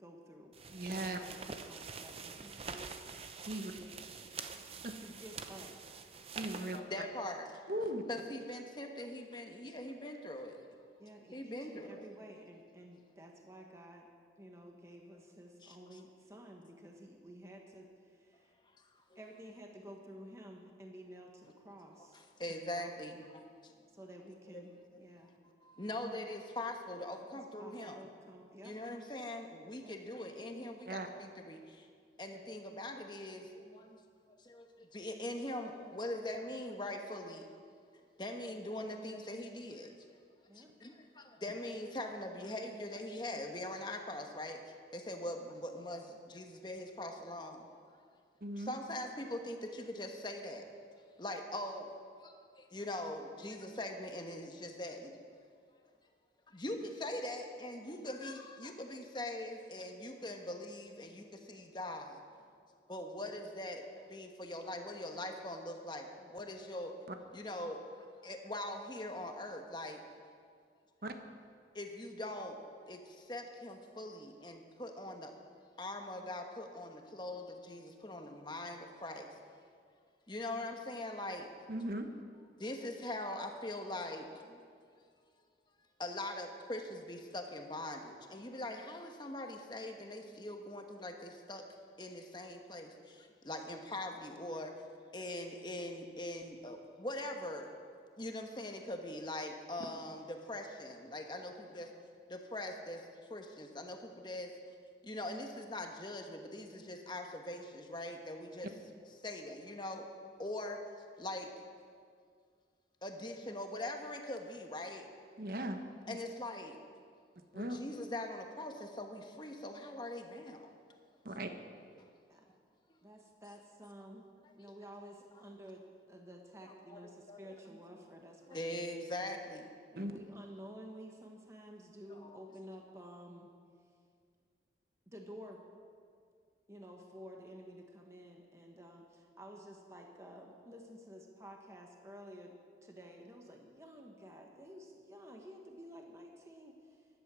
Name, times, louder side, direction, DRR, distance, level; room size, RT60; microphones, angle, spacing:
voice 1, 0.0-0.6 1.0-3.2 3.5-4.3 5.0-6.0 11.0-14.1 14.4-18.5 19.1-22.2 22.8-23.2 23.9-25.4 27.6-28.8 29.8-30.0 40.5-40.7 122.3-122.4 123.0-124.3 124.6-129.4 129.9-133.5 135.1-135.6 136.7-142.5 142.8-147.1, equal, 15° right, 1 dB, 1.2 m, -52 dB
sound 1, 0.5-6.8, right 5 dB, 35° right, 0.6 m, -46 dB
voice 2, 0.7-1.2 3.5-3.7 4.8-4.9 6.4-6.8 7.7-8.0 30.9-31.1 48.4-48.7 67.1-67.2 71.0-71.1 81.7-82.1 115.4-115.8 116.1-116.2 117.5-117.8 121.2-121.5 130.0-130.1, right 1 dB, 55° right, 6 dB, 1.1 m, -38 dB
voice 3, 6.3-7.6 8.1-10.6 11.3-12.1 15.6-16.0 18.9-19.2 22.1-23.7 24.5-24.7 25.6-28.0 28.6-31.9 32.2-34.0 34.3-37.5 38.2-39.9 40.5-47.7 48.6-50.7 51.0-51.9 52.2-55.1 56.5-62.2 62.9-67.0 67.3-67.8 68.2-70.0 71.7-72.6 72.9-75.3 75.8-79.3 80.3-81.5 82.6-84.6 86.0-91.6 92.0-94.7 95.1-97.7 98.2-101.9 102.3-104.6 105.0-108.7 109.2-110.1 110.4-110.8 111.2-111.5 113.0-115.1 116.1-116.8 117.5-120.7 122.0-122.1 124.4-124.5 126.6-127.4 128.5-129.7 132.1-132.2, left 1 dB, 25° left, 4 dB, 1.2 m, -42 dB
15.0 x 11.5 x 6.2 m, 2.1 s
head